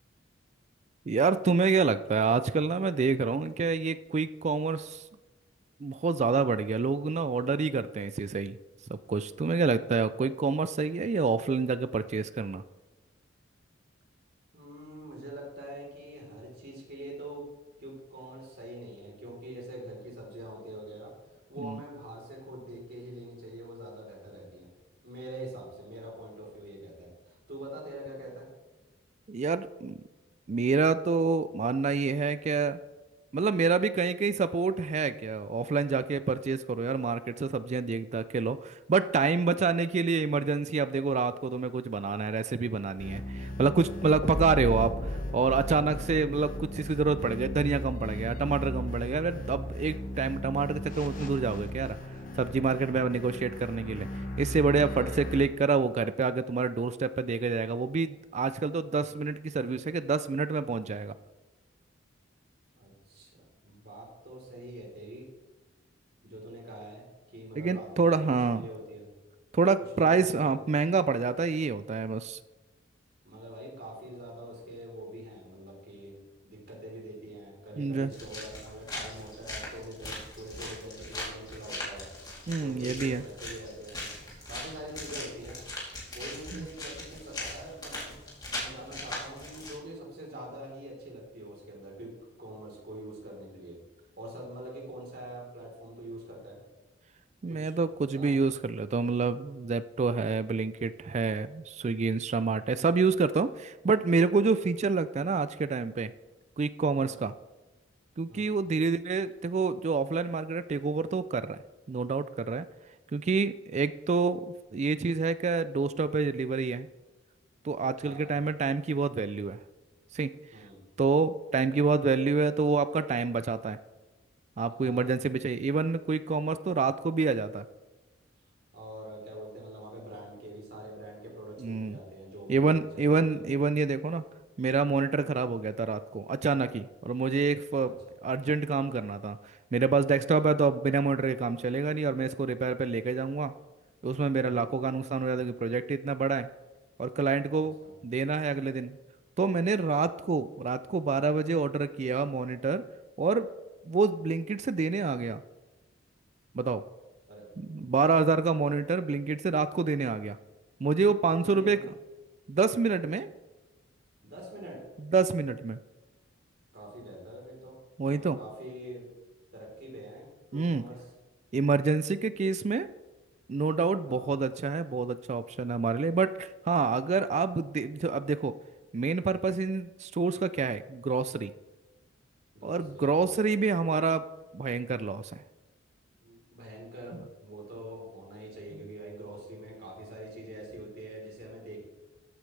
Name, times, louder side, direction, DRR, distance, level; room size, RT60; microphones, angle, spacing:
voice 1, 1.1-5.0 5.8-8.6 8.9-12.6 21.6-21.8 29.3-30.0 30.5-32.8 33.3-52.0 52.3-54.1 54.4-61.1 67.6-68.7 69.5-72.4 77.8-78.1 82.5-83.2 86.5-86.7 97.4-106.1 106.6-107.3 108.2-111.6 111.9-112.7 113.1-114.5 114.7-116.9 117.6-119.6 120.1-120.3 121.0-123.8 124.6-127.7 131.6-132.0 132.5-134.2 134.6-137.9 138.2-143.5 144.0-146.5 147.0-147.7 148.0-149.0 149.4-152.8 153.2-153.5 153.8-155.4 156.5-156.8 157.6-160.4 160.8-161.8 162.5-163.3 165.1-165.8 168.0-168.4 170.5-170.8 171.5-172.9 173.5-178.5 178.9-181.5 182.6-184.2 184.5-185.4, right 4 dB, 35° right, 15 dB, 0.3 m, -27 dB
voice 2, 14.5-17.4 17.8-24.7 25.0-28.5 54.9-55.2 62.7-65.3 66.2-69.1 69.8-70.6 73.2-82.1 82.6-84.0 84.5-85.6 86.1-88.1 88.5-92.1 92.4-93.8 94.2-96.6 97.5-97.7 98.0-98.5 107.0-107.2 108.3-108.5 118.0-118.3 120.5-120.8 124.8-125.1 128.7-133.4 137.8-137.9 140.2-140.5 144.4-144.7 147.5-148.0 157.3-157.5 161.4-161.9 164.2-164.8 166.7-167.8 168.1-169.1 169.5-171.0 174.1-174.3 182.5-183.3 186.2-191.8, right 1 dB, 55° right, -2 dB, 3.6 m, -44 dB
sound 1, 43.0-55.4, left 1 dB, 45° left, 1.3 m, -36 dB
sound 2, 78.1-89.7, left 1 dB, 20° left, 2.9 m, -40 dB
14.0 x 8.4 x 3.3 m, 1.1 s
head